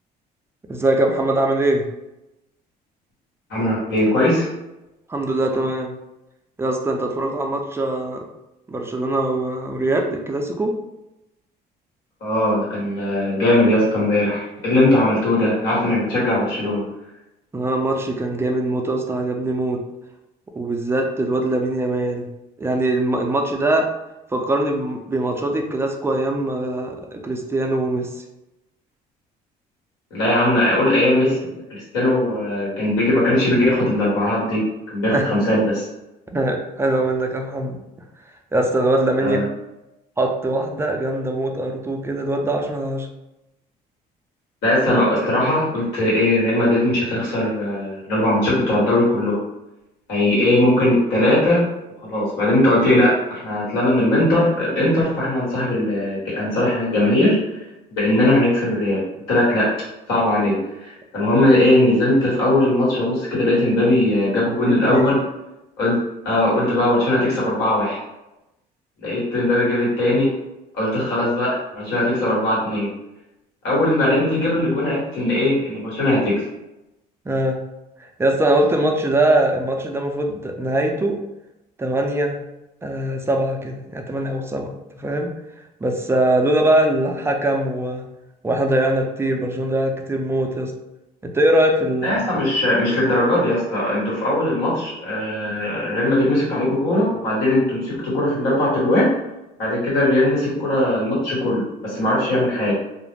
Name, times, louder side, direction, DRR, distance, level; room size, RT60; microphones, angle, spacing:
voice 1, 0.7-1.9 5.1-6.0 6.6-8.2 8.7-10.7 17.5-19.8 20.6-22.3 22.6-23.9 24.3-28.2 35.1-35.3 36.3-37.8 38.5-39.4 40.2-43.1 64.7-65.1 77.3-77.6 78.0-81.2 81.8-82.4 82.8-85.3 85.8-88.1 88.4-90.7 91.2-92.2, right 1 dB, 15° right, 2 dB, 0.4 m, -22 dB
voice 2, 3.5-4.5 12.2-16.9 30.1-35.8 39.2-39.4 44.6-49.4 50.1-51.7 52.0-57.4 57.9-59.7 60.1-65.2 65.8-66.0 66.2-68.0 69.0-70.3 70.7-72.9 73.6-76.4 92.0-99.1 99.6-102.7, left 1 dB, 80° left, -7 dB, 1.3 m, -19 dB
2.3 x 2.0 x 3.2 m, 0.94 s
cardioid pair, 110°, 17 cm